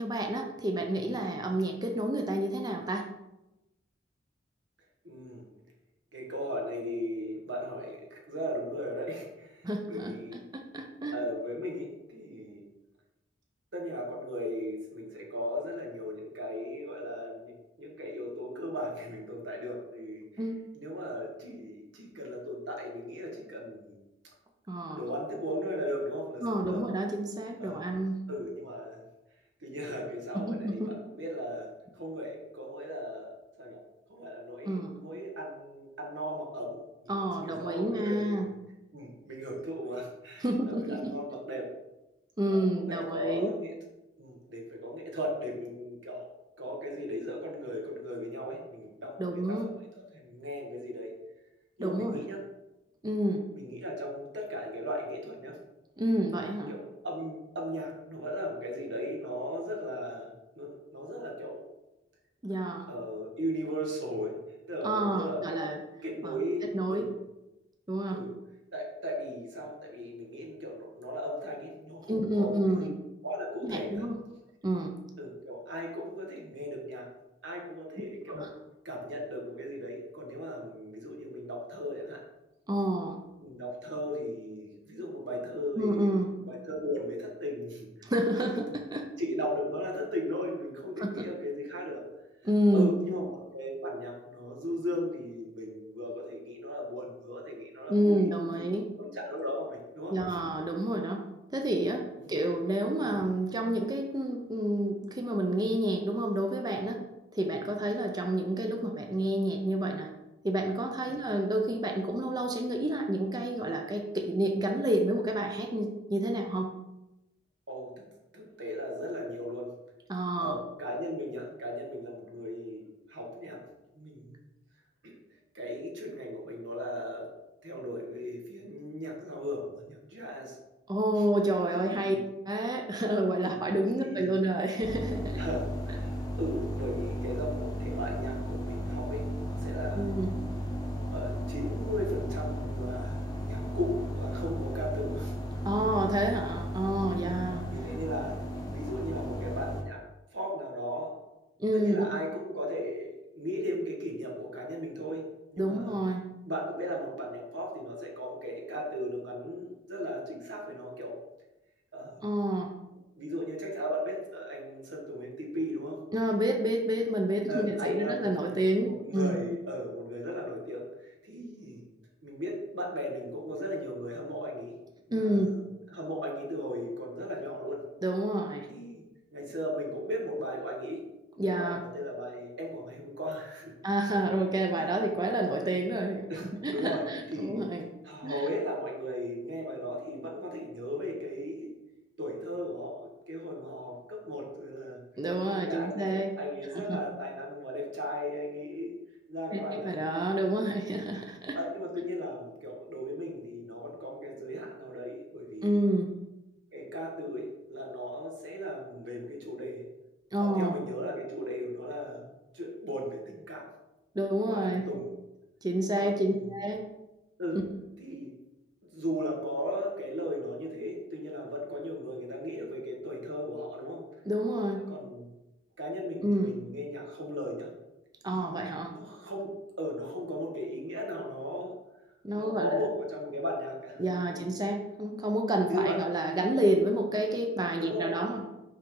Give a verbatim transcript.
Theo bạn á, thì bạn nghĩ là âm nhạc kết nối người ta như thế nào ta? Ừm, cái câu hỏi này thì bạn hỏi kh rất là đúng người rồi đấy. Bởi vì, ờ, với mình ấy, thì tất nhiên là con người s mình sẽ có rất là nhiều những cái, gọi là, những những cái yếu tố cơ bản để mình tồn tại được. Thì Ừm. nếu mà chỉ chỉ cần là tồn tại, mình nghĩ là chỉ cần Ờ. đồ ăn thức uống thôi là được, đúng không? Là sống Ờ, đúng được. rồi đó, chính xác, đồ Ờ, ăn. ừ, nhưng mà tuy nhiên là cái xã hội này thì bạn cũng biết là không phải có nghĩa là sao nhỉ? Không phải là nỗi Ừm. mỗi ăn ăn no mặc ấm thì Ờ, chỉ đồng do ý bây giờ nha. mình ừm, mình hưởng thụ mà, là phải ăn ngon mặc đẹp. Ờ, Ừm, phải đồng ý. có nghệ th ừm, để phải có nghệ thuật để mình, kiểu, có cái gì đấy giữa con người con người với nhau ấy. Mình đọc một cái tác Đúng. phẩm nghệ thuật hay mình nghe một cái gì đấy. Nhưng mà Đúng mình rồi. nghĩ nhá Ừm. mình nghĩ là trong tất cả những cái loại nghệ thuật nhá Ừm, vậy hả? kiểu, âm âm nhạc nó vẫn là một cái gì đấy nó rất là nó nó rất là, kiểu Yeah. ờ, universal ấy, tức là nó rất Ờ, là, gọi kiểu, là, kết ờ, nối kết nối, ừ. đúng không? Ừ, tại tại vì sao? Tại vì mình nghĩ, kiểu, nó nó là âm thanh ấy, nó Ừm, không ừm, có một cái gì ừm. quá là cụ Nhạc, thể đúng cả. hông? Ừm. Ừ, kiểu, ai cũng có thể nghe được nhạc, ai cũng có thể, kiểu, cảm nhận được một cái gì đấy. Còn nếu mà ví dụ như mình đọc thơ chẳng hạn Ờ. mình đọc thơ thì ví dụ một bài thơ Ừm, thì ừm. bài thơ buồn về thất tình thì mình chỉ đọc được nó là thất tình thôi, mình không thể nghĩ ra cái gì khác được. Ừ, Ừm. nhưng mà một cái bản nhạc nó du dương thì mình vừa có thể nghĩ nó là buồn, vừa có thể nghĩ nó là Ừm, vui, đồng tùy ý. thuộc tâm trạng lúc đó của mình, đúng không? Yeah, đúng rồi đó. Thế thì á, Ừm. kiểu, nếu mà trong những cái, ưm, ừm, khi mà mình nghe nhạc, đúng hông? Đối với bạn á, thì bạn có thấy là trong những cái lúc mà bạn nghe nhạc như vậy nè, thì bạn có thấy Ừm. là đôi khi bạn cũng lâu lâu sẽ nghĩ lại những cái, gọi là, cái kỷ niệm gắn liền với một cái bài hát như như thế nào hông? Ồ, thực thực tế là rất là nhiều luôn. Ờ. Ờ, cá nhân mình nhá, cá nhân mình là một người hóng nhạc, mình cái chuyên ngành của mình nó là theo đuổi về phía nhạc giao hưởng và nhạc jazz. Ồ, trời ơi, hay Ừm. quá! Vậy là Ừm, hỏi đúng người thì luôn rồi. ờ, ừ, bởi vì cái dòng thể loại nhạc của mình học ấy, nó sẽ là, Ừm. ờ, chín mươi phần trăm là nhạc cụ và không có ca từ. Ồ, thế hả? Ồ, Ừm, yeah. vì thế nên là ví dụ như là một cái bản nhạc Pop nào đó, tất nhiên là Ừm. ai cũng có thể nghĩ đến cái kỷ niệm của cá nhân mình thôi, nhưng Đúng mà rồi. bạn cũng biết là một bản nhạc Pop thì nó sẽ có một cái ca từ nó gắn rất là chính xác với nó, kiểu, ờ, Ờ. ví dụ như chắc chắn là bạn biết, ờ, anh Sơn Tùng M-T-P, đúng không? Ờ, biết, biết, biết, mình biết Ờ, nghệ sĩ đấy, đó là rất là một nổi tiếng. một Ừm. người ờ, một người rất là nổi tiếng. Thì mình biết bạn bè mình cũng có rất là nhiều người hâm mộ anh ấy, Ừm. ờ, hâm mộ anh ấy từ hồi còn rất là nhỏ luôn. Đúng rồi. Thì ngày xưa mình cũng biết một bài của anh ấy, cái bài Yeah. nó tên là bài "Em của ngày hôm qua." À, ô kê, bài đó thì quá là nổi tiếng rồi. Đúng rồi, Đúng thì rồi. h hầu hết là mọi người nghe bài đó thì vẫn có thể nhớ về cái tuổi thơ của họ, cái hồi mà họ học cấp một, rồi là Đúng với rồi, cả chính xác. anh ấy rất là tài năng và đẹp trai, anh ấy ra cái Hát bài cái bài đấy. đó, đúng rồi. Ờ, nhưng mà tuy nhiên là, kiểu, đối với mình thì nó vẫn có một cái giới hạn nào đấy, bởi vì Ừm. cái ca từ ấy là nó sẽ là về một cái chủ đề, ờ, theo Ờ. mình nhớ là cái chủ đề của nó là chuyện buồn về tình cảm Đúng của anh rồi. Tùng. Chính xác, Ờ, chính ừm, xác. ừ, Ừm. thì dù là có cái lời nó như thế, tuy nhiên là vẫn có nhiều người người ta nghĩ được về cái tuổi thơ của họ, đúng không? Đúng rồi. Thế còn cá nhân mình thì Ừm. mình nghe nhạc không lời nhá, Ờ, vậy thì hả? nó không ờ, nó không có một cái ý nghĩa nào nó Nó, nó gọi bó là buộc vào trong một cái bản nhạc cả. yeah, chính xác, không không có cần Ví dụ phải, là gọi là, gắn liền với một cái cái bài nhạc đúng nào rồi. đó ha.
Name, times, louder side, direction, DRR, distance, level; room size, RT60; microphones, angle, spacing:
voice 1, 0.0-3.0 9.6-11.1 20.4-20.5 24.7-25.0 26.4-28.3 30.3-30.9 34.7-35.0 37.1-38.5 40.4-41.1 42.4-43.5 49.2-49.7 51.8-52.2 53.0-53.5 56.0-56.7 62.4-62.9 64.8-65.8 66.2-66.4 66.7-67.0 67.9-68.2 72.1-72.9 73.6-74.2 74.6-74.9 78.3-78.5 82.7-83.2 85.8-86.3 88.0-89.1 91.0-91.3 92.4-93.0 97.9-98.9 100.1-101.3 101.5-107.0 107.3-110.1 110.4-116.7 120.1-120.6 130.9-132.2 132.5-135.4 140.0-140.3 145.6-147.7 151.6-152.0 155.6-156.3 162.2-162.7 166.1-169.4 175.1-175.6 178.0-178.7 181.4-181.8 183.8-186.3 186.6-187.9 188.2-188.4 195.2-196.3 196.9-197.0 199.5-201.6 205.6-206.1 210.3-210.8 214.1-214.9 215.6-216.9 217.5-217.6 224.3-224.9 226.2-226.5 228.2-229.0 232.2-232.8 234.0-238.5, right 1 dB, 20° right, 3 dB, 0.5 m, -29 dB
voice 2, 5.0-5.5 6.1-10.4 11.1-12.6 13.7-20.4 20.7-24.0 24.9-26.8 27.6-27.8 28.3-29.0 29.6-31.7 31.9-33.3 33.6-33.8 34.1-38.5 38.9-41.7 42.4-43.7 44.2-46.3 46.6-49.6 50.1-51.1 51.8-52.4 53.5-55.6 56.7-61.6 62.9-64.4 64.7-65.7 66.0-67.1 68.1-68.3 68.7-72.9 73.2-74.1 75.2-77.1 77.4-78.5 78.8-82.2 83.4-87.9 88.4-88.7 89.2-92.0 92.7-98.3 98.5-98.6 99.0-100.4 102.2-102.3 103.0-103.1 111.0-111.2 117.7-118.1 118.3-119.7 120.4-123.6 123.9-124.4 125.0-125.1 125.5-127.3 127.6-130.6 131.7-132.2 133.4-133.6 133.9-134.3 135.4-136.1 136.4-140.1 141.1-145.3 147.2-147.4 147.7-148.4 148.7-150.0 150.3-151.1 151.7-155.2 155.5-155.9 156.5-161.2 161.9-162.2 163.2-166.0 167.5-171.9 172.2-174.7 175.1-175.6 175.9-177.8 178.7-179.0 179.3-181.0 181.5-183.7 184.7-185.0 186.3-187.6 188.0-191.7 192.2-195.0 195.4-198.9 199.3-200.0 201.0-201.1 201.5-205.8 206.7-209.8 210.4-213.7 214.4-215.1 216.0-216.4 217.4-217.6 218.0-218.3 218.9-224.0 224.9-225.3 225.8-227.7 228.3-229.5 229.8-231.8 232.4-234.4 235.7-236.0 237.8-238.0, equal, 90° right, 0 dB, 1.6 m, -37 dB
sound 1, 134.8-149.8, equal, 20° left, 0.8 m, -35 dB
5.5 x 5.1 x 3.8 m, 0.94 s
head